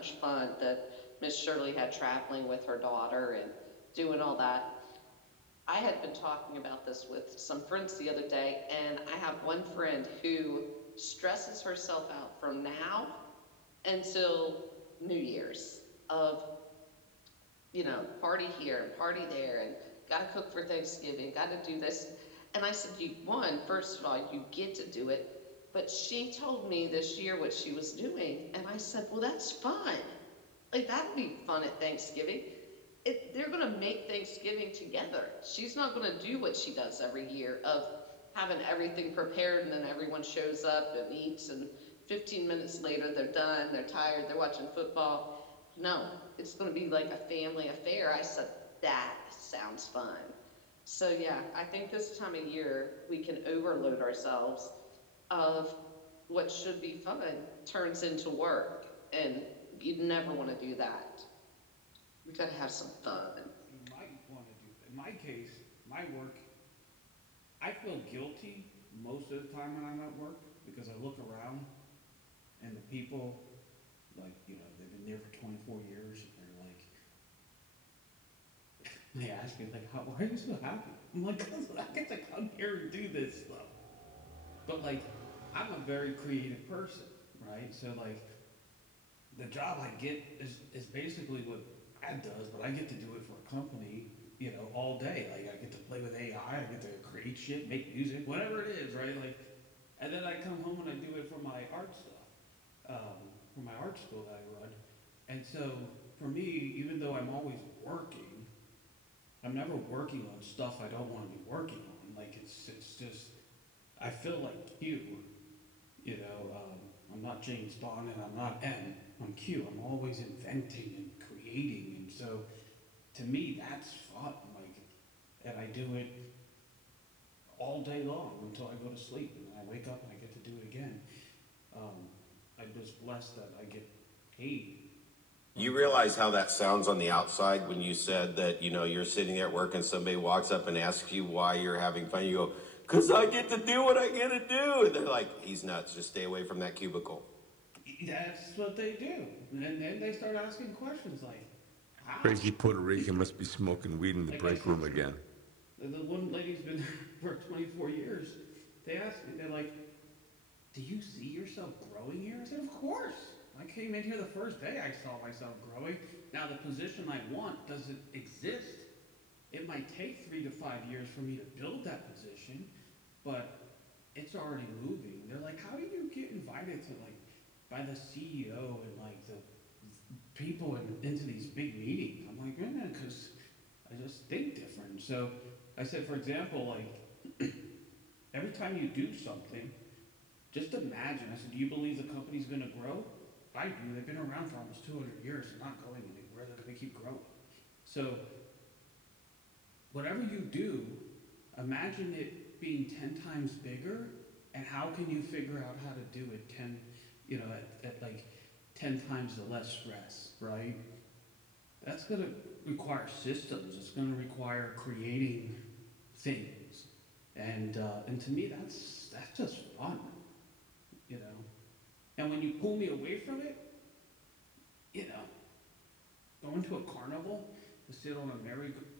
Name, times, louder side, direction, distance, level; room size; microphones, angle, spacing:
voice 1, 0.0-3.5 3.9-4.6 5.7-10.6 11.0-13.1 13.8-14.6 15.0-15.8 16.1-16.4 17.7-19.8 20.1-25.2 25.7-30.1 30.7-32.4 33.0-37.8 38.3-45.2 45.8-46.1 46.4-48.5 48.8-50.3 50.9-54.7 55.3-55.7 56.3-58.7 59.1-61.0 62.3-63.4, left 2 dB, 60° left, 1.7 m, -36 dB
voice 2, 62.8-63.4 63.7-65.6 65.9-66.5 67.6-68.6 68.9-70.4 70.6-71.6 72.6-73.4 74.1-76.7 78.8-83.7 84.7-85.0 85.5-87.1 87.4-88.3 89.3-91.6 92.0-94.1 94.4-99.4 100.0-102.2 102.8-104.8 105.3-105.9 106.2-108.5 109.4-113.3 114.0-115.2 116.0-122.7 123.1-124.7 125.4-126.1 127.5-131.3 131.7-132.1 132.6-133.8 134.4-134.7 135.5-135.8 147.8-151.5 152.0-152.3 152.9-153.1 154.3-154.8 155.8-159.7 160.7-168.8 169.5-172.9 173.2-173.4 174.1-177.4 177.7-179.5 179.8-183.5 183.9-185.5 185.8-186.9 187.4-187.5 188.3-189.7 190.5-193.1 193.5-197.2 197.5-197.6 197.9-198.3 199.9-201.0 201.5-202.3 202.6-204.1 204.5-210.8 211.8-212.3 212.6-215.6 216.1-216.8 217.3-220.1 221.1-221.4 222.2-223.5 224.9-225.3 226.4-228.8, equal, 40° left, 1.3 m, -42 dB
sound 1, 81.3-86.7, right 2 dB, 60° right, 3.3 m, -56 dB
voice 3, 135.6-147.2, left 1 dB, 10° left, 0.7 m, -31 dB
voice 4, 152.2-155.2, right 6 dB, 75° right, 0.4 m, -32 dB
27.5 x 13.5 x 3.2 m
head